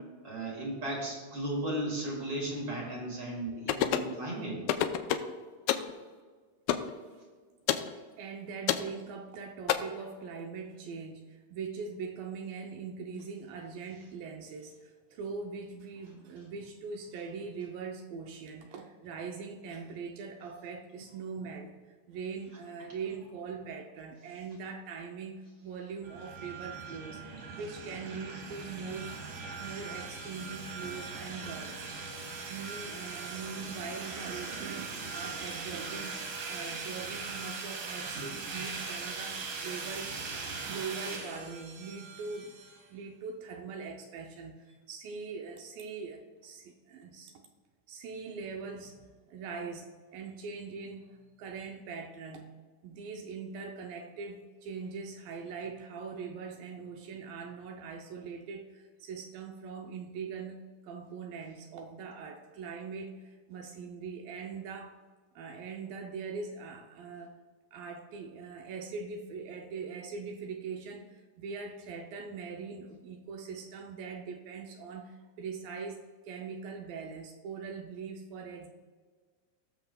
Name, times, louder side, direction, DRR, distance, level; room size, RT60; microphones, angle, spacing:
voice 1, 0.2-4.6, right 1 dB, 45° right, -2 dB, 2.0 m, -35 dB
sound 1, 3.7-4.1 4.7-5.3 5.7-5.9 6.7-6.9 7.7-7.9 8.7-8.9 9.7-9.8, left 11 dB, 80° left, 2.3 m, -27 dB
voice 2, 7.6-21.8 22.1-29.2 29.6-31.9 32.5-36.2 36.5-40.1 40.5-42.5 42.9-47.4 47.9-52.5 52.8-65.0 65.4-67.4 67.7-78.7, right 5 dB, 75° right, 3 dB, 2.2 m, -42 dB
sound 2, 26.0-42.8, right 4 dB, 60° right, 3.1 m, -40 dB
18.5 x 6.8 x 2.3 m, 1.5 s
omnidirectional pair, 4.6 m